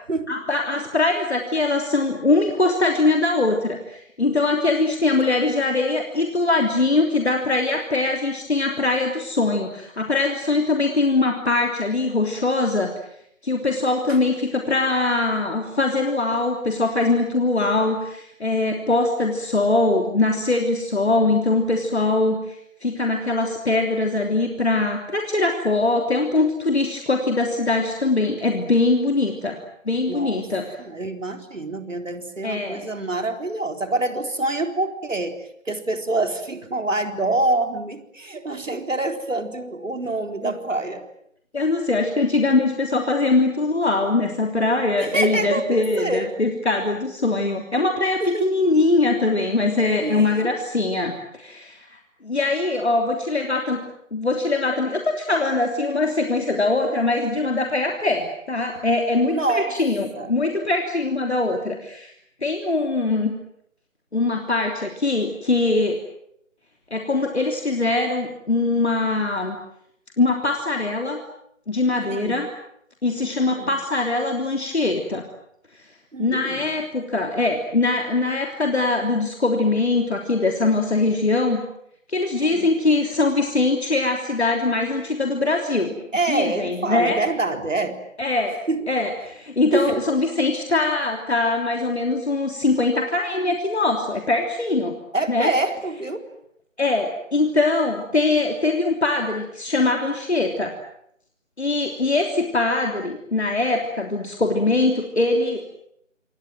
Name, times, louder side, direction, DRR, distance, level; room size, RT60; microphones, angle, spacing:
voice 1, 0.3-12.9 13.4-29.6 29.8-30.8 32.4-32.9 40.4-40.5 41.5-51.9 52.2-53.8 54.1-62.1 62.4-63.3 64.1-66.0 66.9-69.6 70.2-71.2 71.7-72.5 73.0-75.2 76.2-81.6 82.1-86.0 86.3-87.2 88.2-88.6 88.9-94.9 95.3-95.5 96.8-100.7 101.6-105.6, left 2 dB, 55° left, 3 dB, 3.4 m, -22 dB
voice 2, 30.1-30.5 30.8-35.4 35.7-41.0 45.0-46.3 48.2-48.5 50.0-50.5 59.3-59.7 60.1-60.4 72.1-72.4 73.6-73.7 76.1-76.7 82.4-82.7 86.1-88.0 88.7-88.9 89.7-90.0 95.1-96.2, right 2 dB, 70° right, 6 dB, 4.0 m, -26 dB
27.0 x 27.0 x 7.7 m, 0.75 s
figure-of-eight pair, 180°, 39 cm